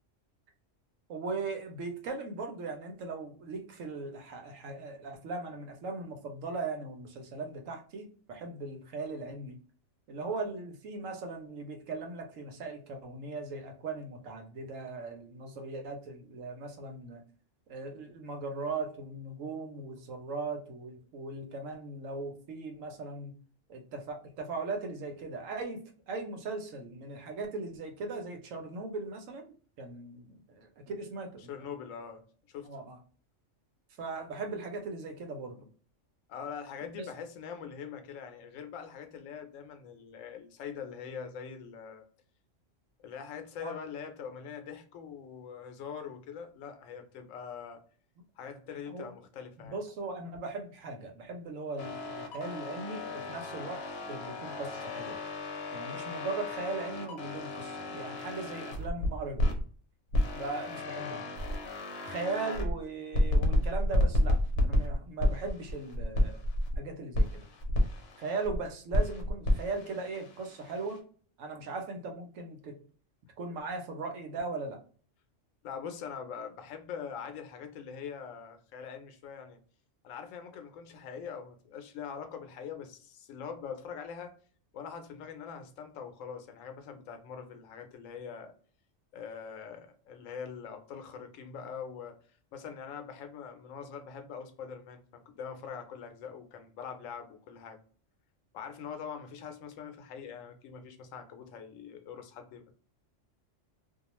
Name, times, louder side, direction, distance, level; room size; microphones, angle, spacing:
voice 1, 1.1-9.6 10.1-17.2 17.7-23.3 23.7-31.5 32.6-33.0 34.0-35.6 37.0-37.1 43.6-43.7 48.9-49.1 49.7-53.8 54.1-55.2 55.7-59.6 60.3-61.3 62.0-66.4 66.8-67.5 68.2-71.0 71.4-72.8 73.4-74.8, right 3 dB, 90° right, 1.0 m, -38 dB
voice 2, 31.5-32.7 36.3-42.0 43.0-47.8 48.4-49.8 75.6-79.6 80.0-84.3 84.7-88.5 89.1-92.2 92.5-97.8 98.5-102.7, left 7 dB, 85° left, 1.0 m, -43 dB
sound 1, 51.8-59.6 60.1-62.7 63.1-66.8 67.1-68.6 68.9-71.0, left 1 dB, 60° left, 0.8 m, -31 dB
2.4 x 2.3 x 2.9 m
omnidirectional pair, 1.3 m